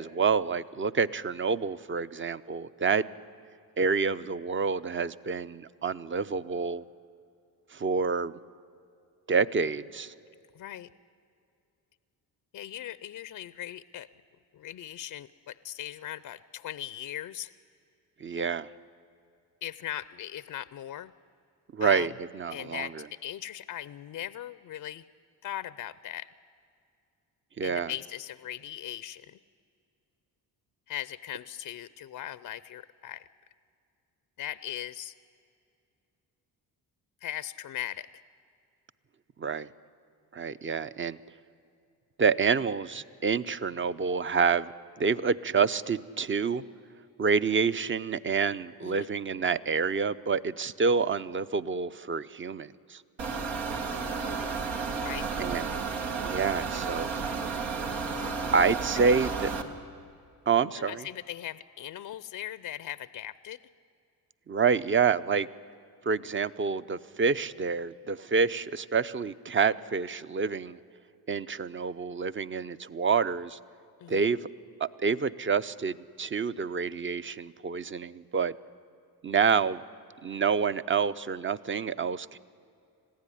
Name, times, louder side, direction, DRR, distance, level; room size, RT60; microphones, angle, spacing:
voice 1, 0.0-3.0 3.8-6.8 7.7-8.4 9.3-10.1 18.2-18.7 21.7-22.9 27.6-27.9 39.4-39.7 40.3-41.2 42.2-44.7 45.0-46.6 47.2-53.0 55.4-55.7 56.2-57.1 58.5-59.5 60.5-61.1 64.5-65.5 66.1-70.8 71.3-73.6 74.1-74.4 74.8-78.5 79.2-79.8 80.2-82.4, right 5 dB, 30° right, 14 dB, 0.7 m, -28 dB
voice 2, 10.5-10.9 12.5-14.1 14.5-17.5 19.6-21.1 21.8-22.1 22.5-25.0 25.4-26.3 27.6-29.4 30.9-33.2 34.4-35.1 37.2-38.2 48.8-49.1 55.0-55.3 60.9-63.6 74.0-74.3, left 12 dB, 50° left, 17 dB, 0.6 m, -39 dB
pc vent, 53.2-59.6, right 5 dB, 80° right, 1.8 m, -32 dB
21.0 x 15.0 x 10.0 m, 2.5 s
supercardioid pair, 65°, 43 cm